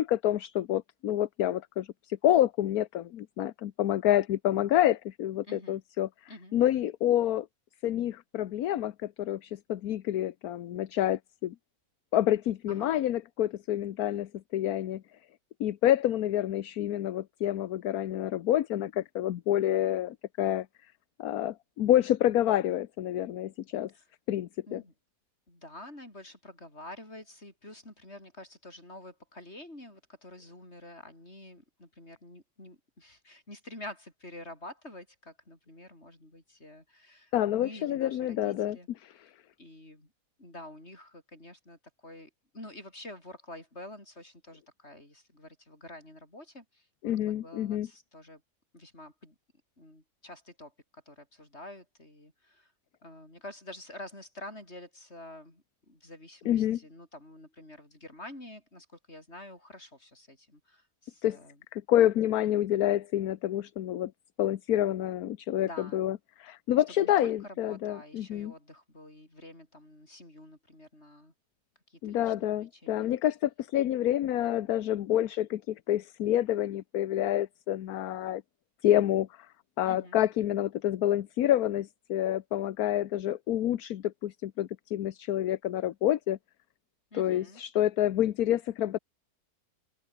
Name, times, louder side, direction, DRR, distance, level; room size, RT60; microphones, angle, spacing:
voice 1, 0.0-6.1 6.5-7.5 7.8-11.5 12.1-15.0 15.6-20.7 21.2-23.9 24.3-24.8 37.3-39.1 47.0-47.9 56.5-56.8 61.2-61.4 61.7-64.1 64.4-68.5 72.0-78.4 78.8-79.5 79.8-86.4 87.2-89.0, left 12 dB, 75° left, 1.3 m, -28 dB
voice 2, 5.4-5.8 6.3-6.6 12.7-13.0 23.9-24.1 24.7-24.9 25.5-38.9 39.2-39.3 39.6-40.1 40.4-48.4 48.7-49.3 49.8-52.7 53.0-61.6 65.6-66.1 66.9-71.3 71.9-73.1 79.9-80.2 87.1-87.6, left 1 dB, 45° left, 7.9 m, -48 dB
open air
omnidirectional pair, 1.6 m